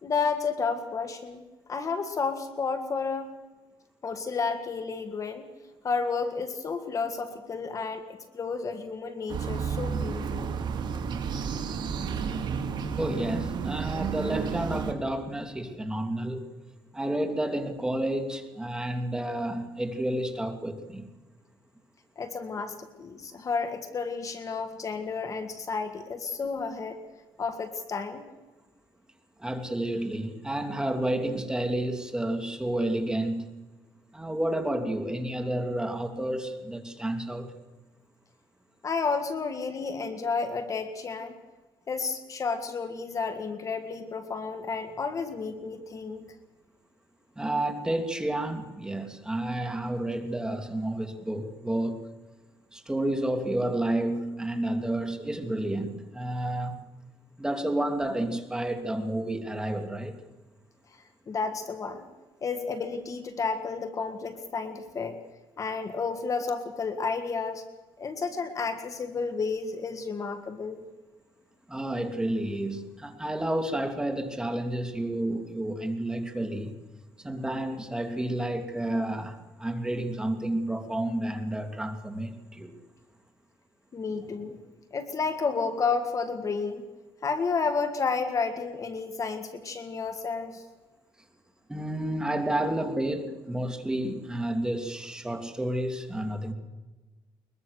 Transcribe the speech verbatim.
That's a tough question. I have a soft spot for a Ursula K. Le Guin. Her work is so philosophical and explores a human nature so beautifully. Oh, yes. Uh, the Left Hand of a Darkness is phenomenal. I read that in college and uh, it really stuck with me. It's a masterpiece. Her exploration of gender and society is so ahead of its time. Absolutely. And her writing style is uh, so elegant. Uh, what about you? Any other uh, authors that stands out? I also really enjoy a Ted Chiang. His short stories are incredibly profound and always make me think. Uh, Ted Chiang, yes, I have read uh, some of his book, work. Stories of Your Life and Others is brilliant. Uh, that's the one that inspired the movie Arrival, right? That's the one. His ability to tackle the complex scientific and uh, philosophical ideas in such an accessible ways is remarkable. Ah, it really is. I I love sci-fi that challenges you you intellectually. Sometimes I feel like uh, I'm reading something profound and uh, transformative. Me too. It's like a workout for the brain. Have you ever tried writing any science fiction yourself? Mm, I dabble a bit, mostly uh, just short stories, uh, nothing.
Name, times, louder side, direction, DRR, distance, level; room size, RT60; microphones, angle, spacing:
voice 1, 0.0-3.3 4.0-5.5 5.8-10.6 22.2-27.0 27.4-28.2 38.8-41.3 41.9-46.3 61.3-62.1 62.4-65.2 65.6-67.7 68.0-70.8 83.9-84.6 84.9-86.8 87.2-90.6, left 4 dB, 35° left, 8 dB, 1.9 m, -31 dB
sound 1, 9.3-14.9, right 6 dB, 50° right, 2.5 m, -31 dB
voice 2, 13.0-16.5 16.9-21.1 29.4-33.5 34.1-37.5 47.4-52.0 52.7-56.8 57.4-60.2 71.7-76.7 77.2-82.7 91.7-96.5, right 1 dB, 5° right, 5 dB, 2.6 m, -30 dB
22.5 x 22.0 x 6.5 m, 1.2 s
cardioid pair, 135°, 9 cm